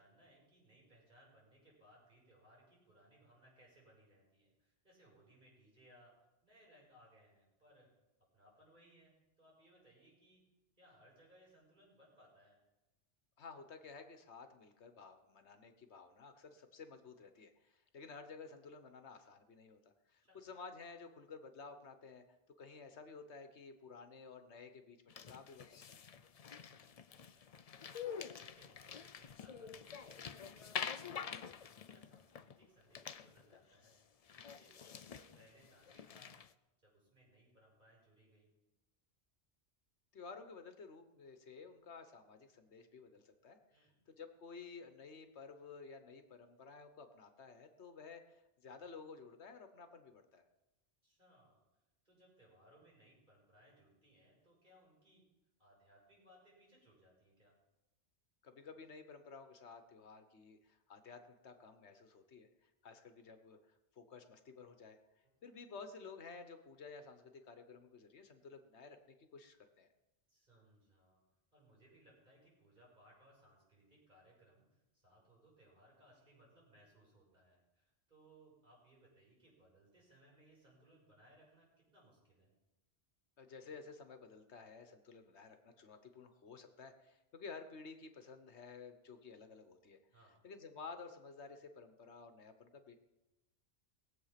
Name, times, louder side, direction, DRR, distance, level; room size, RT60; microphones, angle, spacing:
voice 1, 0.0-6.1 6.4-7.9 8.3-10.4 10.8-12.6 20.2-20.4 26.7-27.5 28.0-34.0 34.4-36.4 36.8-38.5 43.7-44.0 51.0-51.6 52.0-55.2 55.6-57.5 70.3-71.2 71.5-81.7 81.9-82.5 90.1-90.4, right 1 dB, 45° right, -4 dB, 6.5 m, -66 dB
voice 2, 13.4-22.2 22.6-25.0 25.3-26.0 40.1-50.4 58.4-63.6 63.9-65.0 65.4-69.9 83.4-90.0 90.4-92.9, left 4 dB, 75° left, 8 dB, 1.4 m, -53 dB
sound 1, 25.1-32.7 32.9-33.6 33.8-33.9 34.3-36.5, left 7 dB, 50° left, 0.5 m, -47 dB
20.0 x 8.0 x 5.8 m, 0.98 s
omnidirectional pair, 1.1 m